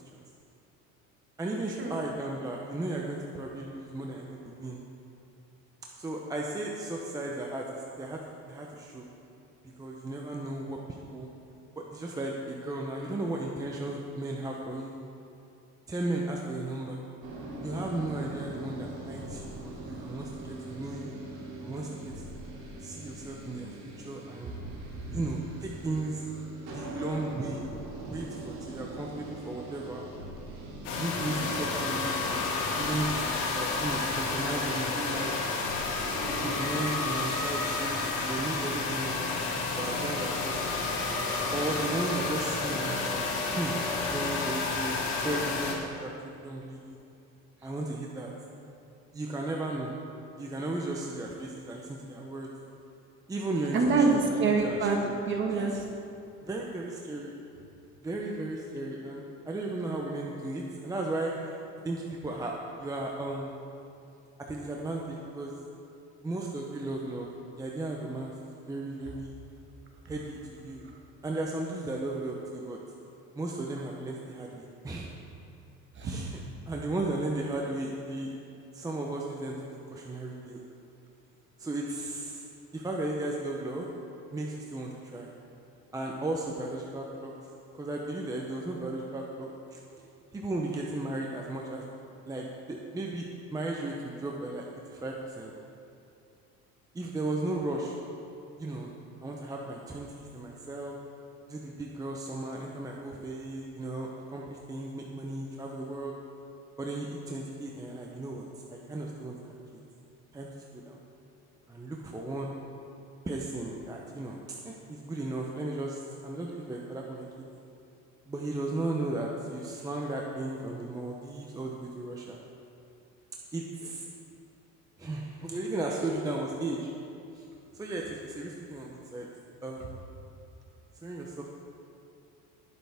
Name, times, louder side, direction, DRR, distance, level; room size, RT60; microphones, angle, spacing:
voice 1, 1.4-4.8 6.0-8.2 8.5-9.1 9.8-11.3 11.8-14.9 15.9-17.0 17.6-21.2 21.6-22.2 22.8-24.5 25.1-26.2 26.7-27.7 28.0-30.1 30.9-33.2 33.5-35.4 36.4-39.3 39.8-40.9 41.5-43.2 43.5-43.8 44.0-46.1 46.4-47.0 47.6-48.3 49.1-49.9 50.4-52.5 53.3-54.2 54.6-54.8 55.0-55.1 55.5-55.7 56.4-57.3 58.0-61.6 61.8-62.5 62.8-63.5 64.4-65.5 66.2-67.3 67.6-69.3 70.1-70.9 71.2-72.8 73.3-75.1 76.0-76.4 76.7-78.3 78.7-80.6 81.6-82.4 82.7-83.9 84.3-85.3 85.9-87.3 87.7-89.8 90.3-91.9 92.3-95.5 96.9-98.0 98.6-98.9 99.2-100.9 101.5-106.1 106.8-109.5 110.3-111.0 111.7-112.5 113.3-117.5 118.3-122.4 123.5-124.1 125.0-126.9 127.3-127.4 127.7-129.3 129.6-130.0 131.0-131.5, right 2 dB, 10° right, -1 dB, 0.7 m, -35 dB
sound 1, 17.2-36.8, right 1 dB, 70° right, 2.7 m, -42 dB
voice 2, 24.9-25.2 53.7-55.8 75.9-76.2 125.8-126.1, right 4 dB, 35° right, 2 dB, 1.5 m, -27 dB
sound 2, 30.8-45.8, left 3 dB, 75° left, 2.2 m, -31 dB
19.5 x 6.8 x 3.5 m, 2.7 s
cardioid pair, 150°, 33 cm